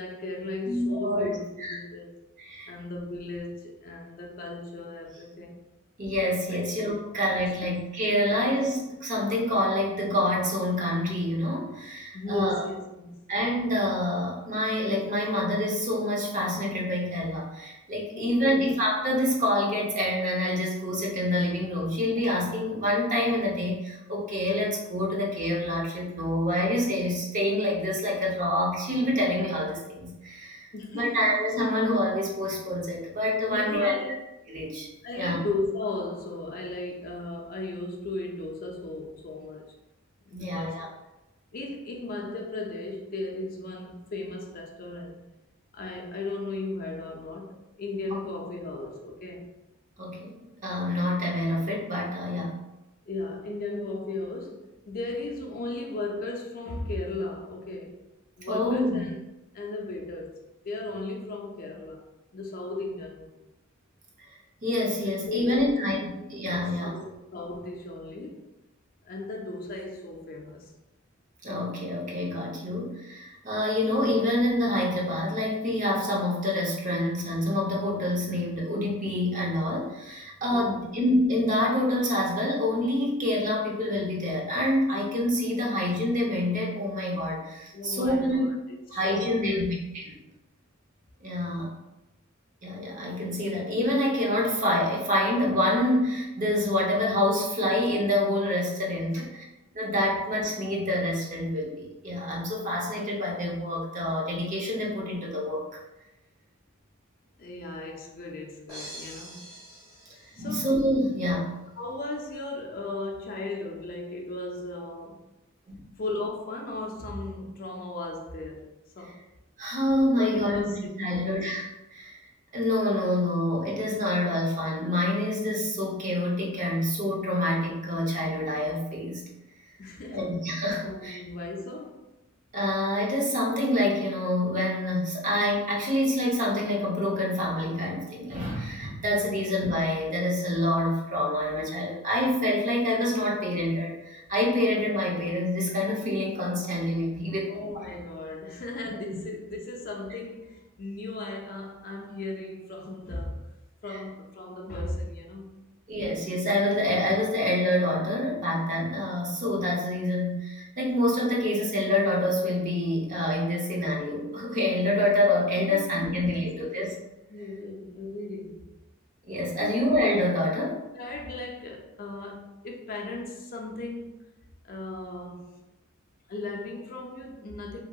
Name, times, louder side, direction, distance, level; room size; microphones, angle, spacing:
voice 1, 0.0-2.2 2.7-5.5 6.5-6.6 7.1-7.2 7.6-7.7 8.2-8.4 12.1-13.1 18.1-18.7 30.7-31.2 33.5-34.2 35.0-39.7 40.3-40.9 41.5-45.2 45.7-49.5 53.1-58.0 58.4-59.2 59.5-62.1 62.3-63.5 65.1-65.7 66.8-68.4 69.1-70.7 80.5-80.9 87.7-89.8 99.2-99.3 107.4-109.4 110.4-110.7 111.8-115.2 116.0-118.7 119.0-119.2 120.2-121.4 129.8-130.4 130.8-132.0 147.5-153.5 153.8-155.6 165.5-165.9 166.3-166.9 167.3-168.7 169.6-169.8 170.6-174.2 174.6-175.6 176.3-177.8, left 2 dB, 45° left, 0.4 m, -36 dB
voice 2, 0.7-1.3 1.6-1.8 2.4-2.7 6.0-12.6 13.3-34.0 34.5-34.9 35.2-35.4 40.3-40.9 50.0-50.3 50.6-52.5 58.5-59.1 64.6-66.0 66.3-67.0 71.4-88.6 88.9-90.0 91.2-91.7 92.6-99.4 99.7-105.6 110.4-111.5 115.7-115.8 119.6-122.2 122.5-129.2 130.1-131.2 132.5-147.5 155.9-166.9 169.2-170.8, left 1 dB, 40° right, 0.7 m, -27 dB
sound 1, 108.7-110.9, right 1 dB, 25° right, 1.3 m, -45 dB
2.8 x 2.7 x 2.3 m
head